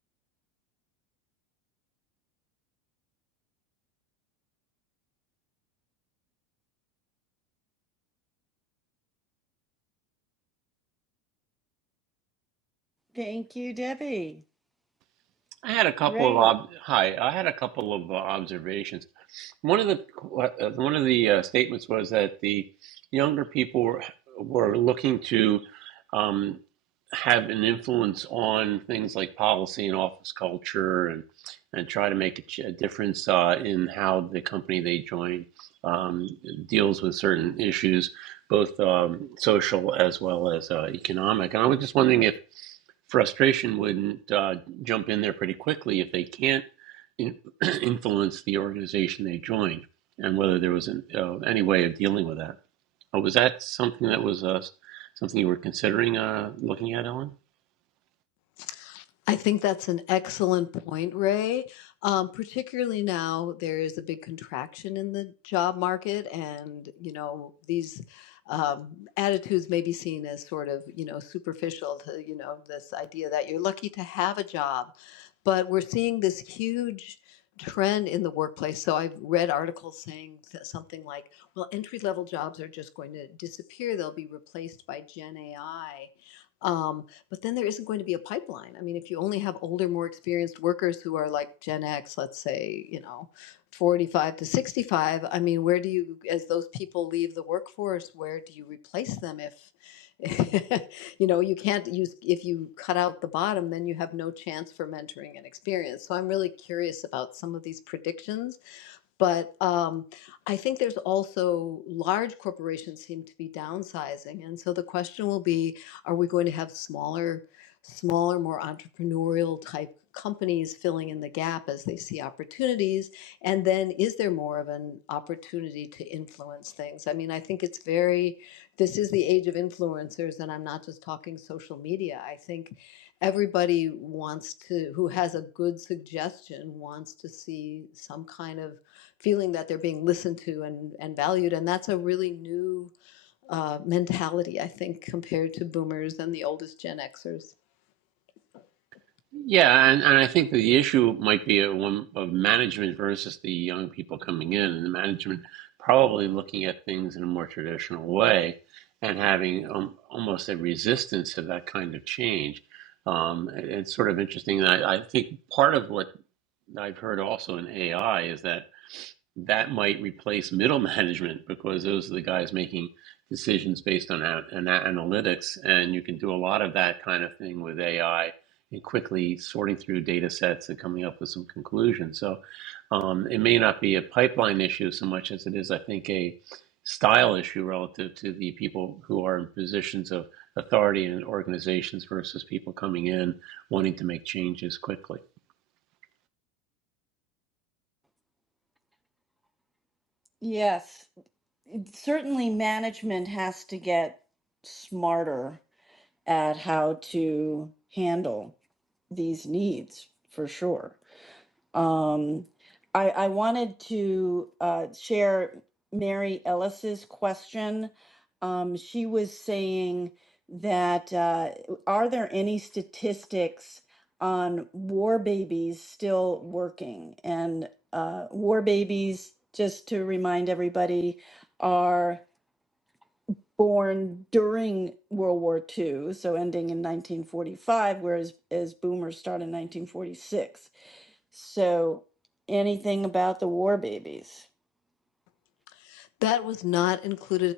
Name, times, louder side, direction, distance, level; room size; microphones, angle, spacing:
voice 1, 13.1-14.4 16.1-16.5 200.4-201.0 201.7-204.1 204.6-205.6 205.9-206.0 206.3-208.5 209.1-210.1 210.3-211.4 211.7-215.5 215.9-220.1 220.5-223.8 224.2-232.2 233.3-240.5 240.8-242.0 242.5-244.5, right 1 dB, 5° right, 0.5 m, -28 dB
voice 2, 15.6-19.0 19.3-26.6 27.1-42.8 43.1-46.6 47.2-49.8 50.2-52.5 53.1-57.3 149.3-166.1 166.7-168.6 168.9-178.3 178.7-181.5 181.7-186.6 186.9-190.2 190.6-195.2, right 13 dB, 50° right, 1.0 m, -26 dB
voice 3, 58.7-119.9 120.1-147.5 245.8-247.5, left 13 dB, 60° left, 1.1 m, -29 dB
14.0 x 6.9 x 4.5 m
supercardioid pair, 145°, 0 cm